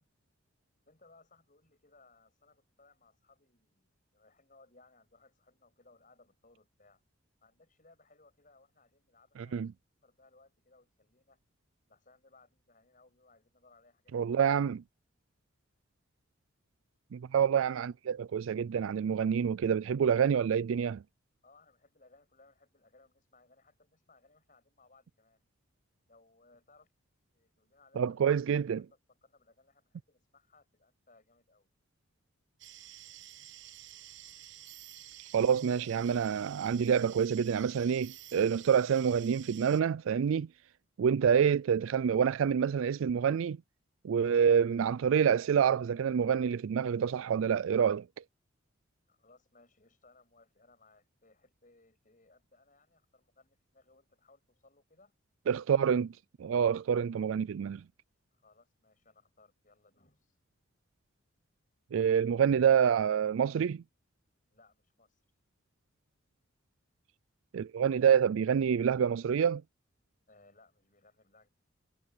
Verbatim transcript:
انت بقى يا صاحبي قول لي كده، اصل انا كنت طالع مع اصحابي رايحين نقعد يعني عند واحد صاحبنا وكده، والقعده بتطول وبتاع. ما عندكش لعبه حلوه كده واحنا قاعدين نلعبها امم نفكر بيها الوقت كده وتسلينا؟ بس احنا بنبقى قاعدين زهقانين قوي، بنبقى عايزين ندور على اي حاجه والله يا نعملها. عم. لا والله يا عم، عندي لعبة كويسة جدا عن المغنيين وكده. بتحبوا الأغاني ولا إيه الدنيا؟ اه انا بحب الاغاني، كلنا بنحب الاغاني وبنسمع اغاني، حتى بنسمع اغاني واحنا قاعدين مع بعض كمان. لو آه، تعرف تقول لنا عليها طب كويس دلوقتي جدا. وانت تفكرنا بالاغاني اللي احنا بنحب نسمعها، تبقى انت جامد قوي. خلاص ماشي يا عم، أنا عندي لعبة كويسة جدا. يعني مثلا إيه، آه، نختار أسامي مغنيين في دماغنا، فاهمني؟ وأنت إيه ت- تخمن وأنا أخمن مثلا اسم المغني، وعن طريق الأسئلة أعرف إذا كان المغني اللي في دماغك ده صح ولا لأ. إيه رأيك؟ خلاص ماشي قشطة، أنا موافق، أنا معاك. تحب ت- أبدأ أنا يعني أختار مغني في دماغي وأنت تحاول توصل له كده؟ اختار أنت. أه اختار أنت مغني في دماغك. خلاص ماشي أنا اخترت، يلا دوس. آه، المغني ده آه، مصري؟ لا مش مصري. المغني ده طب بيغني بلهجة مصرية؟ آه لا مش بيغني بلهجة.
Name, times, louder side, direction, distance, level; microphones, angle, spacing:
voice 1, 0.9-7.0 7.4-9.6 10.0-11.4 11.9-14.4 21.4-25.5 26.1-26.9 27.3-28.5 28.9-31.7 49.1-55.1 58.3-60.4 64.5-65.2 70.3-71.5, left 3 dB, 40° left, 6.6 m, -64 dB
voice 2, 14.1-14.8 17.1-21.0 28.0-28.8 35.3-40.5 41.0-43.6 44.0-48.1 55.5-57.8 61.9-63.8 67.5-69.6, right 7 dB, 75° right, 0.3 m, -27 dB
sound 1, 32.6-39.8, right 12 dB, 60° right, 0.9 m, -51 dB
head